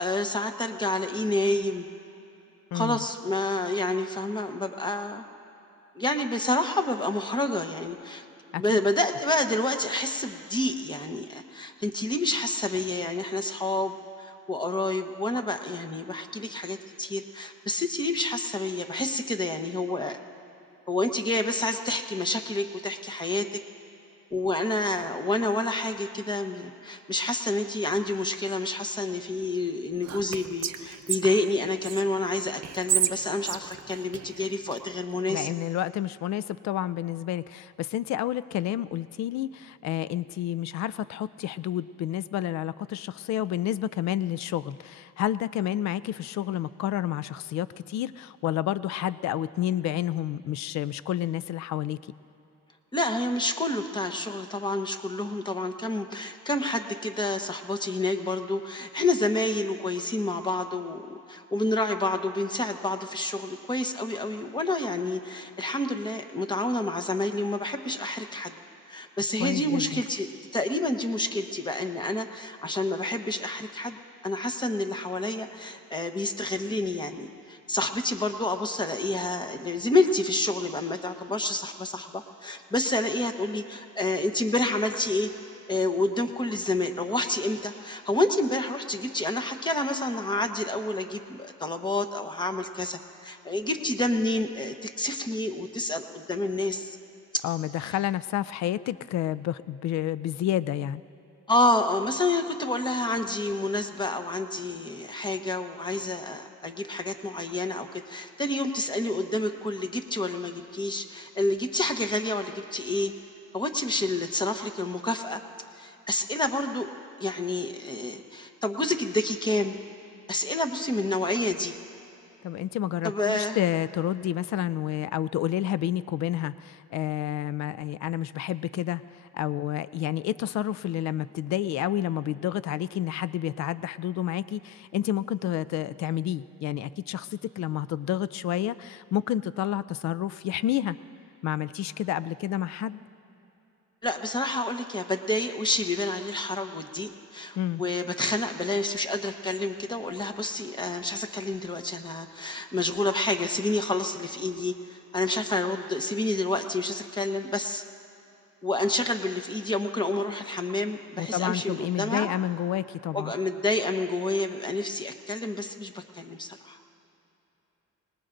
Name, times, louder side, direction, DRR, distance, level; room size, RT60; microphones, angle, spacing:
voice 1, 0.0-1.9 2.7-5.3 6.0-20.2 20.9-23.6 24.3-35.5 52.9-68.6 68.9-70.3 70.5-85.3 85.7-97.0 97.3-97.5 97.8-97.9 101.5-113.1 113.5-115.4 115.7-116.9 117.2-119.8 120.3-121.8 123.0-123.6 144.0-157.9 158.6-162.3 163.1-166.8, left 2 dB, 15° left, 7 dB, 1.0 m, -29 dB
voice 2, 2.7-3.0 8.5-8.8 35.3-52.0 69.4-70.0 97.4-101.0 122.4-141.0 141.4-143.0 147.6-147.8 161.2-163.3, left 12 dB, 65° left, 16 dB, 0.4 m, -30 dB
Whispering, 30.0-32.0 32.6-34.8, right 10 dB, 60° right, 0.8 m, -30 dB
25.0 x 19.5 x 2.6 m, 3.0 s
cardioid pair, 90°, 30 cm